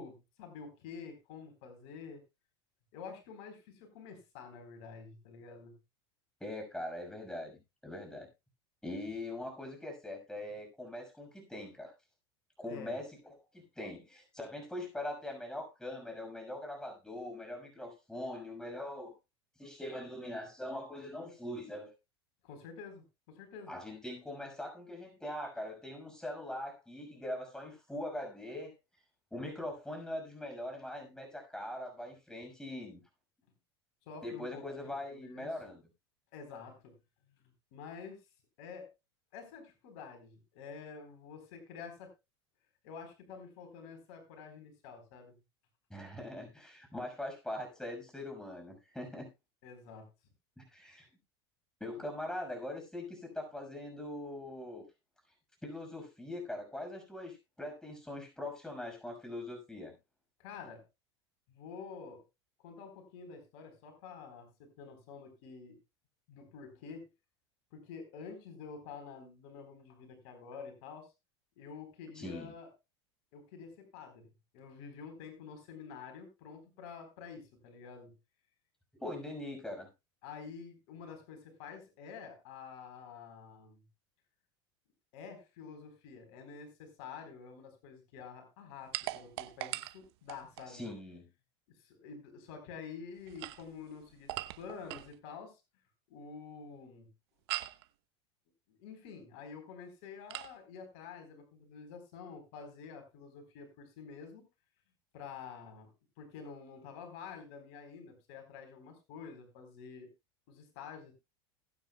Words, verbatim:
saber o que, como fazer. Eu acho que o mais difícil é começar, na verdade, tá ligado? É, cara, é verdade, é verdade. E uma coisa que é certa é comece com o que tem, cara. É, Comece com o que tem. Se a gente for esperar ter a melhor câmera, o melhor gravador, o melhor microfone, o melhor sistema de iluminação, a coisa não flui, sabe? com certeza, com A certeza. gente tem que começar com o que a gente tem. Ah, cara, eu tenho um celular aqui que grava só em Full H D. O microfone não é dos melhores, mas mete a cara, vai em frente e Sofre um depois a pouco coisa no vai começo. melhorando. Exato. Mas é, essa é a dificuldade. É você criar essa. Eu acho que tá me faltando essa coragem inicial, sabe? Mas faz parte, isso aí é do ser humano. Exato. Meu camarada, agora eu sei que você está fazendo filosofia, cara. Quais as tuas pretensões profissionais com a filosofia? Cara, vou contar um pouquinho da história só para você ter noção do que, do porquê. Porque antes de eu estar na, no meu rumo de vida aqui agora e tal, eu Sim. queria, eu queria ser padre. Eu vivi um tempo no seminário pronto para para isso, tá ligado? Pô, entendi, cara. Aí uma das coisas que você faz é a é filosofia, é necessário, é uma das coisas que a, a raça filosofia faz estudar, sabe? Sim. Isso- e- Só que aí, como eu não segui esses planos e tal, o enfim, aí eu comecei a ir atrás da minha computabilização, fazer a filosofia por si mesmo, pra... porque não, não tava válida a minha ainda, precisei ir atrás de algumas coisas, fazer os estágios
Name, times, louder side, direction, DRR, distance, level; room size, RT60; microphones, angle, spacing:
voice 1, 0.0-2.2 2.9-5.7 10.4-10.5 12.7-13.0 22.4-23.7 34.1-35.5 36.3-36.9 37.7-38.2 38.6-38.9 39.3-42.1 42.8-45.3 49.6-50.1 51.9-52.1 60.4-60.8 61.5-62.2 62.6-64.5 64.8-65.8 66.3-67.1 67.7-71.1 71.6-72.7 73.3-78.1 79.0-79.2 80.2-83.8 85.1-90.8 91.7-95.6 96.1-97.1 98.7-104.4 105.1-105.9 106.2-110.1 110.5-111.1, left 5 dB, 60° left, 6 dB, 4.1 m, -48 dB
voice 2, 6.4-8.3 8.8-11.9 12.6-13.1 13.5-19.1 19.6-21.9 23.7-28.7 29.3-33.0 34.2-35.8 45.9-49.3 50.6-51.1 51.8-54.8 55.6-60.0 72.1-72.5 78.9-79.9 90.7-91.3, left 1 dB, 5° left, 2 dB, 5.8 m, -42 dB
sound 1, 88.9-90.7 93.2-95.1 97.5-97.9 100.3-100.6, right 17 dB, 65° right, 1.0 m, -41 dB
20.0 x 9.4 x 2.3 m, 0.25 s
hypercardioid pair, 90°, 14 cm